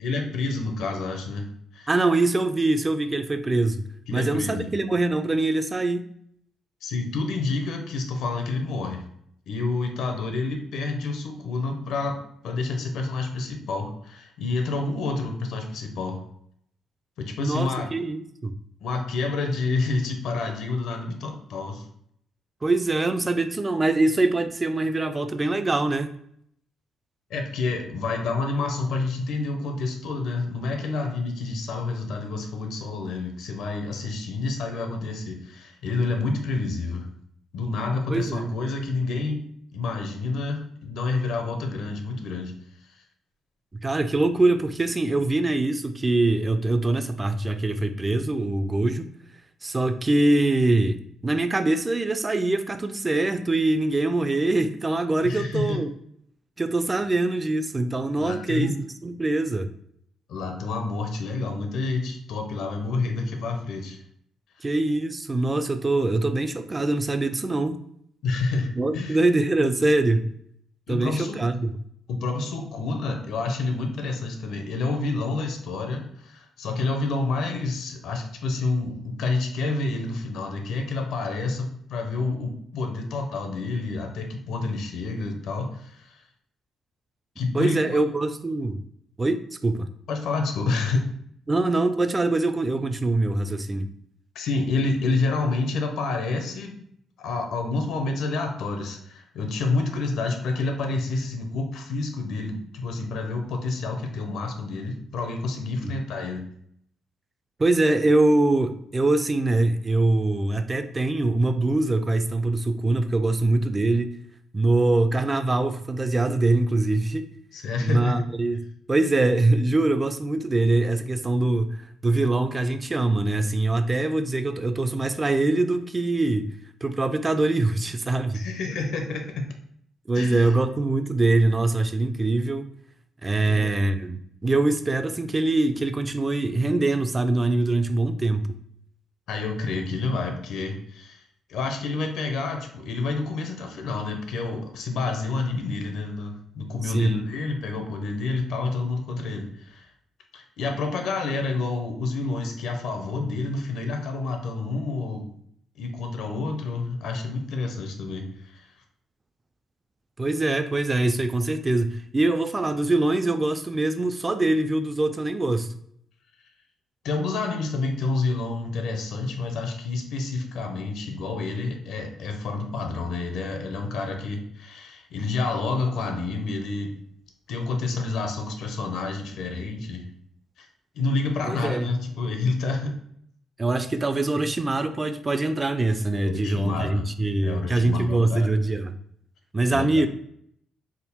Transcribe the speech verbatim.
Ele é preso, no caso, eu acho, né? Ah, não, isso eu vi, isso eu vi que ele foi preso. Que ele Mas é eu não sabia preso. que ele ia morrer, não. Pra mim, ele ia sair. Sim, tudo indica que estou falando que ele morre. E o Itadori ele perde o Sukuna pra, pra deixar de ser personagem principal. E entra algum outro personagem principal. Foi tipo assim, Nossa, que uma, isso. uma quebra de, de paradigma do anime total. Pois é, eu não sabia disso, não. Mas isso aí pode ser uma reviravolta bem legal, né? É, porque vai dar uma animação pra gente entender o contexto todo, né? Não é aquele anime que a gente sabe o resultado e você falou de Solo Leveling, que você vai assistindo e sabe o que vai acontecer. Ele, não, ele é muito previsível. Do nada Pois acontece uma é. coisa que ninguém imagina e dá uma reviravolta grande, muito grande. Cara, que loucura, porque assim, eu vi, né, isso, que eu, eu tô nessa parte já que ele foi preso, o Gojo, só que na minha cabeça ele ia sair, ia ficar tudo certo e ninguém ia morrer, então agora que eu tô, que eu tô sabendo disso, então, Lá nossa, que isso, tem, que surpresa. lá tem uma morte legal, muita gente top lá vai morrer daqui pra frente. Que isso, nossa, eu tô, eu tô bem chocado, eu não sabia disso não. Nossa, que doideira, sério, E tô o bem próprio, Su- chocado. o próprio Sukuna, eu acho ele muito interessante também. Ele é um vilão da história, só que ele é o vilão mais, acho que tipo assim, um, um que a gente quer ver ele no final, né? Quer que ele apareça pra ver o, o poder total dele, até que ponto ele chega e tal. Que por Pois é, eu enquanto. gosto... Oi, desculpa. Pode falar, desculpa. Não, não, pode falar, depois eu, con- eu continuo o meu raciocínio. Sim, ele, ele geralmente ele aparece a alguns momentos aleatórios. Eu tinha muita curiosidade para que ele aparecesse assim, no corpo físico dele, tipo assim, para ver o potencial que ele tem, o máximo dele, para alguém conseguir enfrentar ele. Pois é, eu, eu assim, né, eu até tenho uma blusa com a estampa do Sukuna, porque eu gosto muito dele. No carnaval eu fui fantasiado dele, inclusive. Mas, Sério? pois é, juro, eu gosto muito dele. Essa questão do, do vilão que a gente ama, né? Assim, eu até vou dizer que eu, eu torço mais pra ele do que pro próprio Itadori Yuji, sabe? Pois é, eu gosto muito dele, nossa, eu achei ele incrível. É, E eu espero, assim, que ele, que ele continue rendendo, sabe, no anime durante um bom tempo. Aí eu creio que ele vai, porque eu acho que ele vai pegar, tipo, ele vai do começo até o final, né? Porque é o- se baseia o anime nele, né? No, no comer o dedo Sim, dele, pegar o poder dele e tal, e todo mundo contra ele. E a própria galera, igual os vilões que é a favor dele, no final ele acaba matando um ou e contra outro. Achei muito interessante também. pois é, pois é, isso aí com certeza. E eu vou falar dos vilões, eu gosto mesmo só dele, viu? Dos outros eu nem gosto. Tem alguns animes também que tem uns vilão interessantes, mas acho que especificamente igual ele é, é fora do padrão, né? Ele é, ele é um cara que ele dialoga com o anime, ele tem uma contextualização com os personagens diferente e não liga pra Pois nada, né? é. Tipo, ele tá. Eu acho que talvez o Orochimaru pode, pode entrar nessa, né? De vilão que a Orochimaru. É, gente, que a gente Orochimaru é o gosta de cara. odiar. Mas, É o cara. amigo,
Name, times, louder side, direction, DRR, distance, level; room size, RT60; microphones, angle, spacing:
voice 1, 0.0-1.9 4.1-4.7 6.8-9.1 9.5-16.2 17.2-17.9 18.8-21.8 27.3-37.1 37.5-39.5 39.7-42.5 42.8-43.0 55.2-55.8 58.1-58.8 60.3-64.0 68.2-69.2 70.9-71.4 72.1-86.2 87.4-88.0 90.1-91.1 94.3-96.7 97.2-106.4 117.5-118.1 128.3-129.4 130.1-130.5 133.4-133.7 139.3-141.2 141.5-149.9 150.3-155.3 155.8-158.7 167.0-177.0 177.5-180.1 180.6-180.7 180.9-182.9 186.2-187.1 187.4-188.5 189.7-190.0, left 3 dB, 80° left, 4 dB, 0.6 m, -29 dB
voice 2, 1.9-6.1 17.4-18.5 22.6-26.2 38.1-38.5 43.8-49.1 49.6-55.9 56.6-58.7 59.0-59.7 64.6-67.8 68.8-70.3 70.9-71.7 87.5-88.8 89.2-89.9 91.5-93.9 105.8-105.9 107.6-114.1 114.5-117.3 117.8-126.5 126.8-128.4 130.1-132.7 133.2-138.5 146.8-147.3 160.2-165.8 181.4-181.9 183.6-188.9 189.5-190.1, right 2 dB, 25° right, 10 dB, 0.3 m, -23 dB
3.6 x 2.0 x 4.3 m, 0.70 s
cardioid pair, 90°, 0 cm